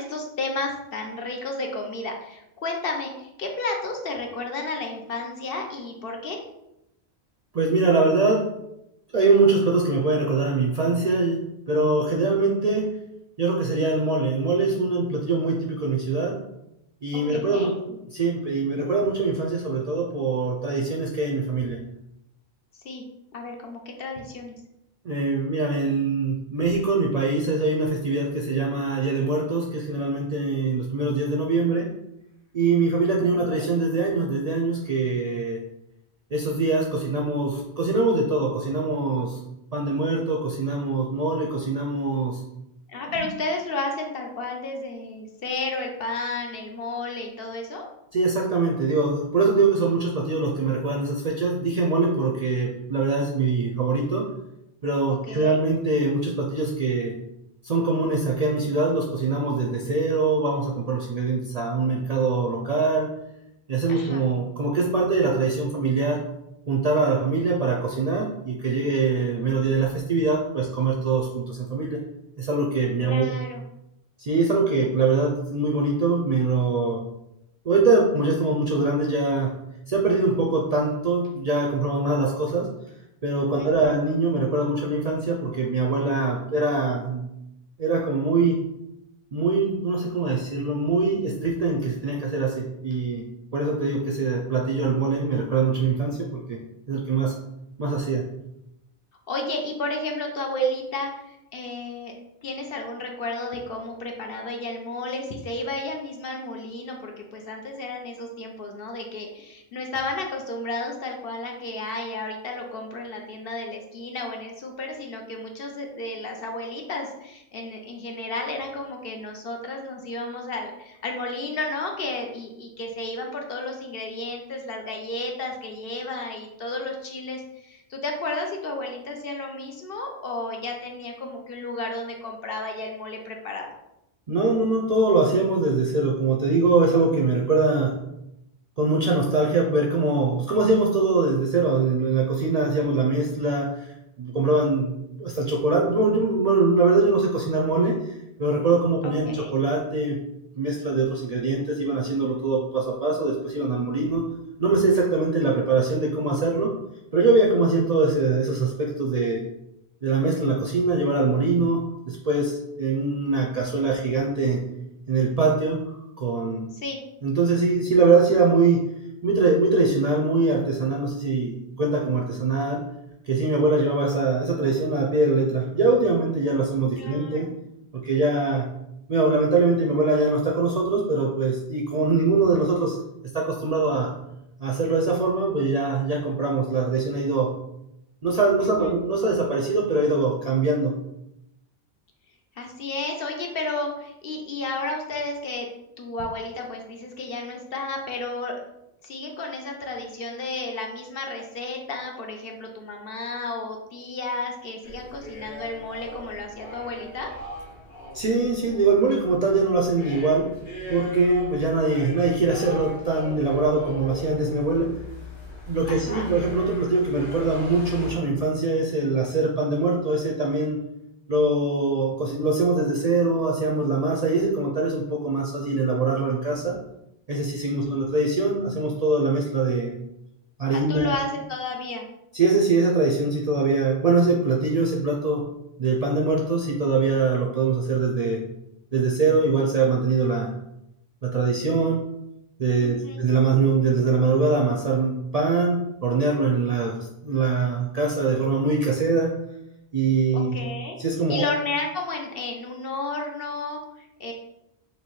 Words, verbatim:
estos temas tan ricos de comida. Cuéntame, ¿qué platos te recuerdan a la infancia y por qué? Pues mira, la verdad, hay muchos platos que me pueden recordar a mi infancia, y- pero generalmente yo creo que sería el mole. El mole es un platillo muy típico en mi ciudad y me recuerda, Okey, mu- sí, y me recuerda mucho a mi infancia, sobre todo por tradiciones que hay en mi familia. sí. A ver, ¿como qué tradiciones? Eh, mira, en México, en mi país, es- hay una festividad que se llama Día de Muertos, que es generalmente en los primeros días de noviembre, y mi familia tenía una tradición desde años, desde años que esos días cocinamos, cocinamos de todo, cocinamos pan de muerto, cocinamos mole, cocinamos, Ah, pero ustedes lo hacen tal cual desde cero, el pan, el mole y todo eso. sí, exactamente, digo, por eso digo que son muchos platillos los que me recuerdan esas fechas. Dije mole porque la verdad es mi favorito, pero Okey. generalmente muchos platillos que son comunes acá en mi ciudad los cocinamos desde cero, vamos a comprar los ingredientes a un mercado local y hacemos Ajá. como, como que es parte de la tradición familiar juntar a la familia para cocinar y que llegue el mero día de la festividad, pues comer todos juntos en familia. Es algo que me llamó, Claro. sí, es algo que la verdad es muy bonito, me lo ahorita, como ya estamos muchos grandes, ya se ha perdido un poco tanto, ya compramos más las cosas, pero cuando era Ujú. niño me recuerda mucho a la infancia porque mi abuela era, era como muy, muy, no sé cómo decirlo, muy estricta en que se tenía que hacer así. Y por eso te digo que ese platillo al mole me recuerda mucho a la infancia porque es el que más, más hacía. Oye, y por ejemplo, tu abuelita, eh, ¿tienes algún recuerdo de cómo preparaba ella el mole? Si se iba ella misma al molino, porque, pues, antes eran esos tiempos, ¿no? De que no estaban acostumbrados tal cual a que: "Ay, ahorita lo compro en la tienda de la esquina o en el súper", sino que muchos de de las abuelitas en en general era como que nosotras nos íbamos al al molino, ¿no? Que y y que se iban por todos los ingredientes, las galletas que lleva y todos los chiles. ¿Tú te acuerdas si tu abuelita hacía lo mismo o ya tenía como que un lugar donde compraba ya el mole preparado? No, no, no, todo lo hacíamos desde cero. Como te digo, es algo que me recuerda con mucha nostalgia ver cómo, pues, cómo hacíamos todo desde cero. En, en la cocina hacíamos la mezcla, compraban hasta el chocolate. Bueno, yo- bueno, la verdad yo no sé cocinar mole, pero recuerdo cómo ponían Okey. chocolate, mezcla de otros ingredientes, iban haciéndolo todo paso a paso, después iban al molino. No me sé exactamente la preparación de cómo hacerlo, pero yo veía cómo hacían todos ese- esos aspectos de, de la mezcla en la cocina, llevar al molino, después en una cazuela gigante en el patio con, Sí. entonces sí, sí, la verdad sí era muy, muy, tra- muy tradicional, muy artesanal, no sé si cuenta como artesanal, que sí, mi abuela llevaba esa, esa tradición a pie de la letra. Ya últimamente ya lo hacemos diferente, Claro. porque ya, mira, lamentablemente mi abuela ya no está con nosotros, pero pues, y como ninguno de nosotros está acostumbrado a, a hacerlo de esa forma, pues ya, ya compramos, la tradición ha ido, no se ha, no se ha- Ujú. no se ha desaparecido, pero ha ido cambiando. Así es. Oye, pero y y ahora ustedes que tu abuelita, pues, dices que ya no está, pero, ¿siguen con esa tradición de la misma receta? Por ejemplo, tu mamá o tías que sigan cocinando el mole como lo hacía tu abuelita. Sí, sí, digo, el mole como tal ya no lo hacen igual, porque pues ya nadie, nadie quiere hacerlo tan elaborado como lo hacía antes mi abuela. Lo que sí, Ajá. por ejemplo, otro platillo que me recuerda mucho, mucho a mi infancia es el hacer pan de muerto. Ese también lo, coci- lo hacemos desde cero, hacíamos la masa y ese como tal es un poco más fácil elaborarlo en casa. Ese sí seguimos con la tradición, hacemos toda la mezcla de Ah, tú lo harinas. haces todavía. Sí, ese sí, esa tradición sí todavía, bueno, ese platillo, ese plato de pan de muertos sí todavía lo podemos hacer desde, desde cero, igual se ha mantenido la, la tradición, de- Ujú. desde la, manu- desde la madrugada amasar pan, hornearlo en la, la casa de forma muy casera y Okey. sí es ¿Y como, lo hornean como en en un horno?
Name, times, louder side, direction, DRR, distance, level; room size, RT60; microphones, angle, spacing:
voice 1, 0.0-6.4 17.1-17.7 22.8-23.0 23.3-24.6 30.5-30.6 33.4-33.7 42.9-47.9 55.1-55.6 63.9-64.3 73.0-73.6 83.6-84.0 99.3-102.1 102.4-133.7 149.0-149.5 166.8-167.0 177.0-177.5 188.6-188.9 192.6-195.7 196.0-198.6 199.0-207.3 215.9-216.3 227.6-228.0 230.7-232.1 242.8-243.2 250.3-251.0 251.3-254.3, left 2 dB, 60° left, 2 dB, 0.8 m, -32 dB
voice 2, 7.5-8.5 9.1-11.4 11.7-12.9 13.4-16.4 17.0-21.8 25.0-31.9 32.5-35.6 36.3-39.4 39.7-42.4 48.1-54.3 54.8-57.1 57.6-63.1 63.7-66.3 66.7-72.0 72.4-73.5 74.2-77.0 77.6-79.6 79.9-82.7 83.2-87.3 87.8-88.6 89.3-93.2 93.5-96.6 96.9-97.3 97.8-98.2 100.6-100.7 134.3-138.0 138.8-144.9 145.2-148.1 148.4-150.2 150.6-154.2 154.6-156.7 157.1-159.4 160.0-164.6 165.1-165.8 166.2-166.7 167.2-168.9 169.2-172.8 173.3-177.5 177.9-178.7 179.1-183.0 183.2-184.1 184.6-187.5 188.2-190.9 208.1-210.5 210.9-214.9 215.7-220.8 221.3-226.8 227.3-230.0 230.6-231.1 232.3-235.5 235.8-238.4 238.9-240.5 241.2-242.0 242.6-249.3 249.9-250.6 251.0-251.4, right 3 dB, 50° right, -1 dB, 0.4 m, -23 dB
sound 1, 204.8-218.1, left 1 dB, 85° left, 1.3 m, -39 dB
4.3 x 3.2 x 3.1 m, 0.84 s
omnidirectional pair, 1.1 m